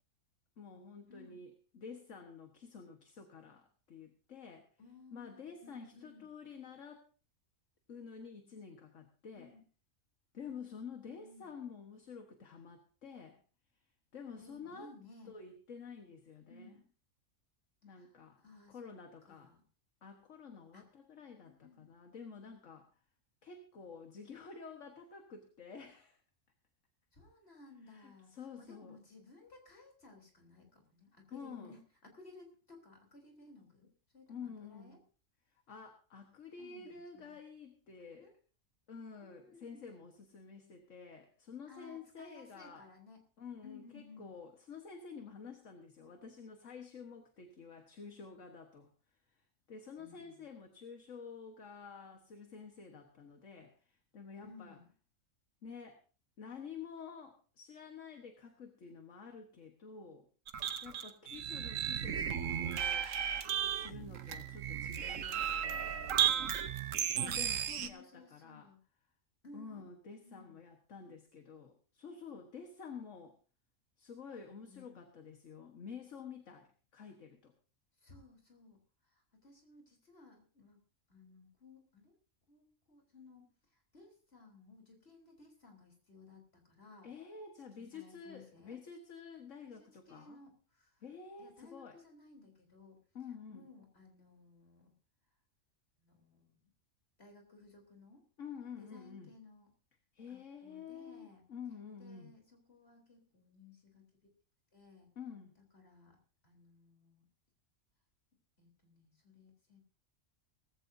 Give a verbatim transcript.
もう本当にデッサンの基礎の基礎からって言って、あまあデッサン一通り習うのにいちねんかかっー、うて、ん、でもそのデッサンも面白くてハマって、でもそのいい後ね。行ってないんですようん。ね。なんかああ、コロそっナとか、か。あ、コロナ終わったぐらいだったかな。でもなんか結構授業料が高くって、そうなんだ。そうもうでももうそ自分で描いちゃうしかないかもね。アう。クリルで。うん。アクリルとかアクリル絵の具それうとも油絵。んうん。あ、アクリ何がルがいい。いいって、ううん、先ん。生もおすすめしてて、そのああ、先使いや生すいからが、ね。うんうんうん、結うん構、その先生にも話したんですよ。私の最終目的は抽象画だと。で、そのうん。先生も抽象画する先生だったので、でもやっぱうん。ね、何も知らないで書くっていうのもあるけど、やっぱ基礎の基礎で勉強するのとはちょっと違うなって思って、まあでも興味あったそうそうから、そう。ううん、ん。デッサンもやったんですけど、そうそう、デッサンもすごい面うん。白かったですよ。瞑想みたい、書いてると。そうそう。私も実は、ま、あの、こう、あれ高校、その、デッサンを、受験でデッサンが必要だったから、えー、じゃあ美色彩構術、美成術大学美術とか。系の、えいや、ー、すごい。大学じゃないんだけど、うんうん。もう、あの、あの大学附属のうんうんデザインうんうん。系のへ学校で、え、うんうんうん。で、そこは結構入試が厳しくて、うん。だから、あの、えっとね、それ、せ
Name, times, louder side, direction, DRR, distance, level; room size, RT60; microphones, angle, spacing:
voice 1, 0.6-4.7 5.1-7.1 7.9-9.5 10.3-13.4 14.1-14.9 15.3-16.8 17.8-18.4 18.7-19.5 20.0-22.9 23.4-26.2 27.9-29.0 31.3-31.7 34.3-35.0 35.7-38.3 38.9-42.8 43.4-48.9 49.3-49.4 49.7-54.8 55.6-56.0 56.4-60.3 60.8-63.1 63.7-66.6 67.2-68.7 69.5-73.4 74.0-77.5 87.0-90.4 91.0-92.0 93.2-93.6 98.4-99.3 100.1-102.3 105.2-105.5, left 6 dB, 70° left, 4 dB, 1.8 m, -50 dB
voice 2, 1.1-1.4 4.8-6.3 9.3-9.6 11.1-11.5 14.4-15.3 16.5-16.9 17.9-19.0 19.2-19.6 20.7-20.8 21.4-21.9 27.1-35.0 36.6-37.4 38.1-38.3 39.2-39.9 41.7-43.2 43.6-44.4 50.0-50.4 54.4-54.9 61.3-61.6 67.9-68.8 69.4-69.8 70.2-70.6 74.6-75.0 78.0-80.8 81.1-82.2 82.5-87.1 87.8-88.8 89.7-91.0 91.4-93.0 93.5-94.9 96.0-96.6 97.2-98.3 98.8-99.7 100.3-101.4 102.0-104.0 104.7-105.1 105.7-106.2 106.4-107.3 108.6-109.8, left 3 dB, 50° left, 2 dB, 4.0 m, -58 dB
sound 1, 60.5-67.9, right 9 dB, 75° right, 1.2 m, -35 dB
18.5 x 15.0 x 2.7 m, 0.37 s
omnidirectional pair, 1.4 m